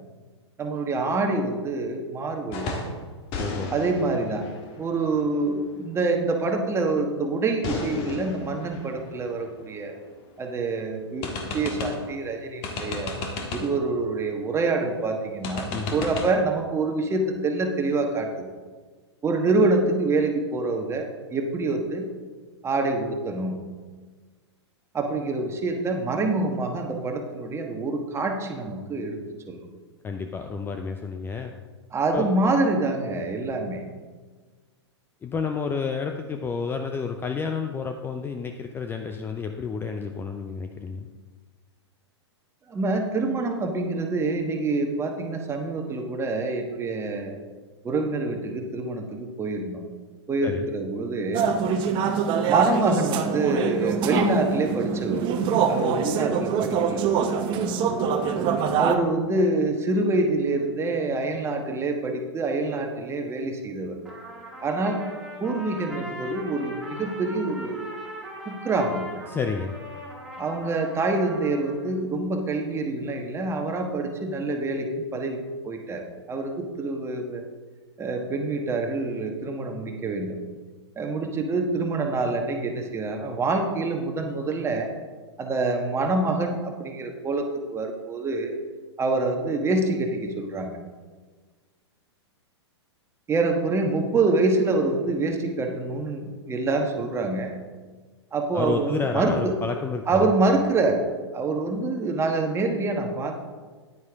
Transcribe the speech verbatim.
நம்மளுடைய ஆடை வந்து மாறுபடும். ஓஹோ! அதே மாரி தான். ஒரு இந்த இந்த படத்துல ஒரு இந்த உடை விஷயங்கள்ல இந்த மன்னன் படத்துல வரக்கூடிய அது வி விஜயகாந்தி, ரஜினியினுடைய இருவருடைய உரையாடல் பார்த்தீங்கன்னா, ம்ஹ்ம். ஒரு அப்ப நமக்கு ஒரு விஷயத்த தெள்ள தெளிவா காட்டுது. ஒரு நிறுவனத்துக்கு வேலைக்கு போறவங்க எப்படி வந்து ஆடை உடுத்தணும்? அப்படிங்கிற விஷயத்த மறைமுகமாக அந்த படத்தினுடைய அந்த ஒரு காட்சி நமக்கு எடுத்து சொல்லும். கண்டிப்பா. ரொம்ப அருமையா சொன்னீங்க. அது அப் மாதிரி தாங்க எல்லாமே. இப்ப நம்ம ஒரு இடத்துக்கு இப்போ உதாரணத்துக்கு ஒரு கல்யாணம்னு போறப்போ வந்து இன்னைக்கு இருக்கிற ஜெனரேஷன் வந்து எப்படி உடை அணிஞ்சு போணும்னு நீங்க நினைக்கிறீங்க? நம்ம திருமணம் அப்படிங்கிறது இன்னைக்கு பார்த்தீங்கன்னா, சமீபத்தில கூட என்னுடைய உறவினர் வீட்டுக்கு திருமணத்துக்கு போயிருந்தோம். சரி. போயிருக்கிற பொழுது, Stato originato dalle Alpi di மணமகன் San வந்து Moreno. வெளிநாட்டிலே படிச்சவர். Purtroppo, essendo வெளிநாட்டில crosta படிச்சவர். rocciosa fin sotto la pianura அவர் padana, வந்து சிறு வயதிலிருந்தே அயல்நாட்டிலே படித்து, அயல்நாட்டிலே வேலை செய்தவர். ஆனால் பூர்வீகம் என்பது ஒரு மிகப்பெரிய ஒரு குக்கிராமம். சரிங்க. அவங்க தாய் தந்தையர் வந்து ரொம்ப கல்வி அறிவுலாம் இல்ல. அவரா படிச்சு நல்ல வேலைக்கும், பதவிக்கும் போயிட்டாரு. அவருக்கு திரு அ பெண் வீட்டார்கள் திருமணம் முடிக்க வேண்டும். அ முடிச்சுட்டு திருமண நாள் அன்னைக்கு என்ன செய்றாங்கன்னா, வாழ்க்கையில முதன் முதல்ல அந்த மணமகன் அப்படிங்கிற கோலத்துக்கு வரும்போது, அவர வந்து வேஷ்டி கட்டிக்க சொல்றாங்க. ஏறக்குறைய முப்பது வயசுல அவர் வந்து வேஷ்டி கட்டணும்னு எல்லாரும் சொல்றாங்க. அப்போ அவரு அவர் வந்து ஒத்துக்கிறாரா? மறுத்து அவருக்கு பழக்கம் இருக்கா? அவர் மறுக்கிறாரு. அவர் வந்து நாங்க அத நேரடியா நான் பார்த்தேன்.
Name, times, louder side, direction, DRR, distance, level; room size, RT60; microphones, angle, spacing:
voice 1, 0.6-2.8 3.7-4.4 4.8-9.9 10.4-13.1 13.5-18.5 19.2-22.0 22.6-23.5 24.9-29.2 29.5-29.6 31.9-33.9 42.7-47.4 47.8-49.8 50.3-51.5 52.4-55.3 55.7-57.1 58.7-64.0 64.6-65.0 65.4-67.9 68.4-69.0 70.4-75.4 75.6-77.4 78.0-80.4 81.0-84.9 85.4-88.6 89.0-90.8 93.3-97.6 98.3-99.5 100.1-101.0 101.3-103.4, right 3 dB, 20° right, 3 dB, 1.3 m, -26 dB
sound 1, 2.5-3.0 3.3-5.9 7.6-10.4 10.7-10.8 11.2-12.1 12.6-13.8 15.4-16.3, left 3 dB, 40° left, 1.6 m, -34 dB
voice 2, 3.4-3.7 15.7-16.1 30.0-31.5 32.1-32.3 35.2-41.1 50.4-50.7 69.3-69.7 98.5-100.3, left 5 dB, 15° left, 5 dB, 0.5 m, -30 dB
sound 2, 51.3-58.9, right 6 dB, 35° right, 0.9 m, -24 dB
Trumpet, 64.0-71.9, equal, ahead, 2.4 m, -40 dB
9.8 x 9.4 x 3.6 m, 1.4 s
hypercardioid pair, 110°, 15 cm